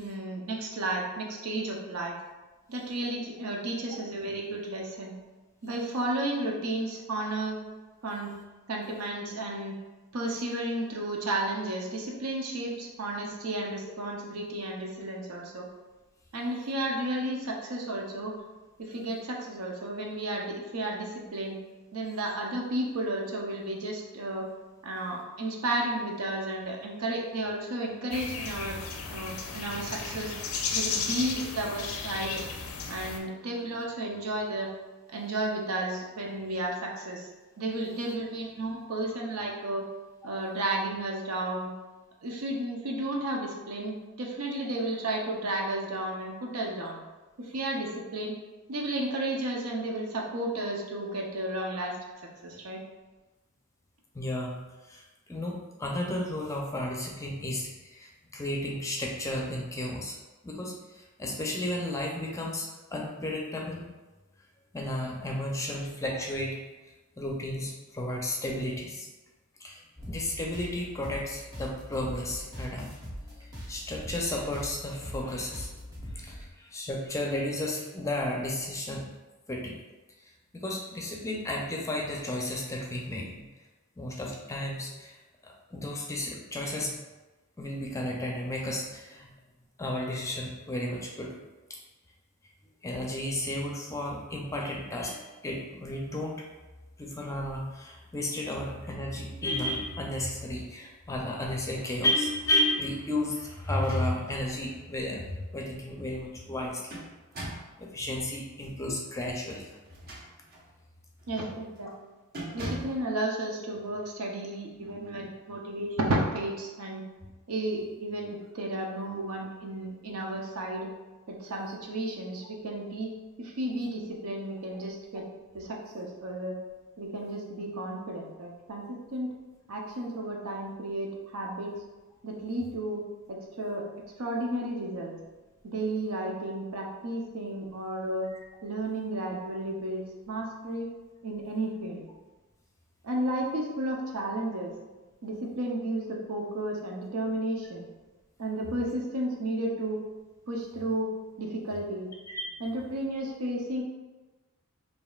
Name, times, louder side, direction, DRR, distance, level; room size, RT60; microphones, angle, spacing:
voice 1, 0.0-2.1 2.7-5.1 5.6-7.6 8.0-8.3 8.7-9.7 10.1-15.7 16.3-18.4 18.8-21.6 21.9-24.5 24.8-28.8 29.1-30.3 30.7-32.4 32.9-34.7 35.1-37.3 37.6-39.8 40.2-41.7 42.2-47.0 47.4-48.3 48.7-51.9 52.4-52.8 111.3-112.1 112.5-117.0 117.5-120.9 121.3-123.1 123.4-125.2 125.5-126.6 127.0-129.3 129.7-131.7 132.2-133.8 134.2-135.1 135.6-138.3 138.6-140.9 141.2-142.0 143.0-144.7 145.2-147.8 148.4-150.0 150.5-151.1 151.4-152.1 152.6-153.8, right 1 dB, 90° right, 0 dB, 0.7 m, -33 dB
sound 1, 28.1-33.2, left 5 dB, 75° left, 0.5 m, -34 dB
voice 2, 54.1-60.2 60.4-63.9 64.7-66.6 67.2-69.1 69.6-69.8 70.1-72.9 73.3-75.7 76.2-79.1 79.5-79.8 80.2-83.5 84.0-85.2 85.4-87.0 87.6-89.3 89.8-91.3 92.8-96.5 97.0-107.0 107.4-107.5 107.8-109.7 138.3-138.4 152.3-152.4, left 1 dB, 15° left, -1 dB, 0.5 m, -33 dB
sound 2, 70.0-76.5, equal, 15° right, 0.9 m, -42 dB
sound 3, 103.7-104.4 104.9-105.0 106.4-107.8 109.8-110.7 111.2-111.4 111.8-112.0 112.3-113.0, right 1 dB, 45° right, 0.9 m, -41 dB
5.1 x 2.7 x 2.3 m, 1.2 s
head